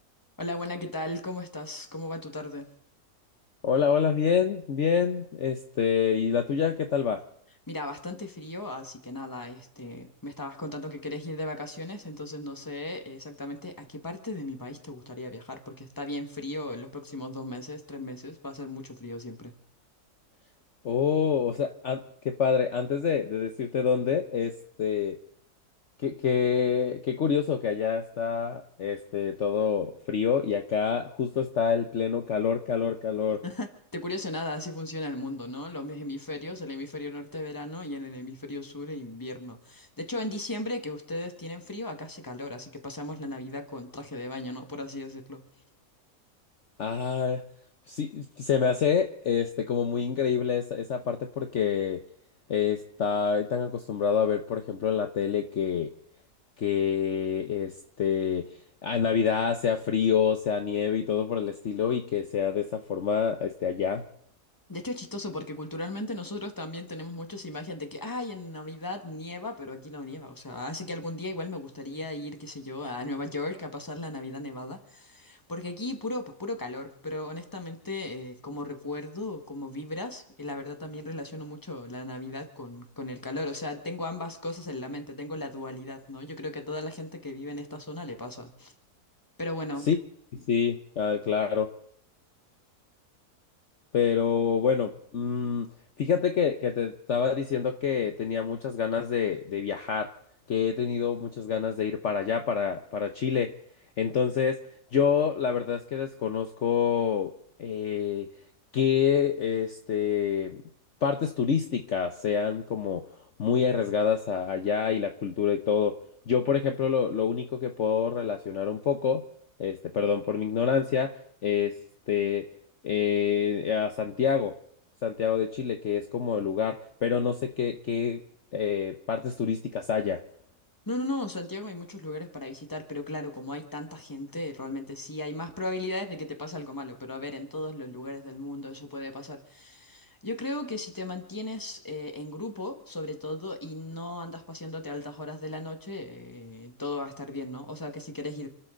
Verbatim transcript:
Hola, buena, ¿qué tal? ¿Cómo estás? ¿Cómo va tu tarde? Hola, hola, bien, bien. Este, ¿y la tuya qué tal va? Mira, bastante frío, así que nada, este, me estabas contando que querés ir de vacaciones, entonces no sé exactamente a qué parte de mi país te gustaría viajar, porque está bien frío en los próximos dos meses, tres meses, va a ser mucho frío siempre. Oh, o sea, ah, qué padre. Antes de, de decirte dónde, este, qué, qué, qué curioso que allá está, este, todo frío y acá justo está el pleno calor, calor, calor. Te curioso nada, así funciona el mundo, ¿no? Los hemisferios, el hemisferio norte verano y en el hemisferio sur invierno. De hecho, en diciembre que ustedes tienen frío, acá hace calor, así que pasamos la Navidad con traje de baño, ¿no? Por así decirlo. Ah, sí, se me hace este como muy increíble esa, esa parte porque eh, está tan acostumbrado a ver, por ejemplo, en la tele que, que este a Navidad sea frío, sea nieve y todo por el estilo y que sea de esa forma este allá. De hecho es chistoso porque culturalmente nosotros también tenemos muchas imágenes de que, ay, en Navidad nieva, pero aquí no nieva. O sea, así que algún día igual me gustaría ir, qué sé yo, a Nueva York a pasar la Navidad nevada. Porque aquí puro, puro calor, pero honestamente, eh, como recuerdo, como vibras, eh, la verdad también relaciono mucho la Navidad con, con el calor. O sea, tengo ambas cosas en la mente, tengo la dualidad, ¿no? Yo creo que a toda la gente que vive en esta zona le pasa. Pero bueno, Sí, sí, ah, claro. Pero bueno, mm, fíjate que, que te estaba diciendo que tenía muchas ganas de, de viajar, que he tenido muchas ganas de ir para allá, para, para Chile. Entonces, yo la verdad es que desconozco eh, qué este, partes turísticas sean como muy arriesgadas a- allá y la cultura y todo. Yo, por ejemplo, lo, lo único que puedo relacionar un poco, este, perdón por mi ignorancia, este eh, a Santiago, Santiago de Chile, que es como el lugar, pero no sé qué, qué eh, partes turísticas haya. no, no, no, Santiago hay muchos lugares para visitar, pero claro, como hay tanta gente, realmente sí hay más probabilidades de que te pase algo malo, pero a ver, en todos los lugares del mundo eso puede pasar. Yo creo que si te mantienes eh, en grupo, sobre todo, y no andas paseándote a altas horas de la noche, eh, todo va a estar bien, ¿no? O sea, que si quieres ir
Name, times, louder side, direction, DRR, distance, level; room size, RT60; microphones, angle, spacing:
voice 1, 0.4-2.7 7.7-19.5 33.4-45.4 64.7-88.7 89.4-89.9 130.9-148.5, left 2 dB, 15° left, 6 dB, 1.7 m, -36 dB
voice 2, 3.6-7.2 20.8-25.2 26.0-33.4 46.8-47.4 47.9-52.0 52.5-55.9 56.6-58.5 58.8-64.0 89.9-90.0 90.3-91.7 93.9-95.7 96.0-100.1 100.5-103.5 104.0-104.6 104.9-107.3 107.6-108.3 108.7-110.6 111.0-113.0 113.4-115.9 116.3-119.2 119.6-121.7 122.1-122.4 122.8-124.5 125.0-128.2 128.5-130.2, left 7 dB, 55° left, 6 dB, 1.1 m, -27 dB
28.0 x 13.0 x 3.9 m, 0.66 s
omnidirectional pair, 1.7 m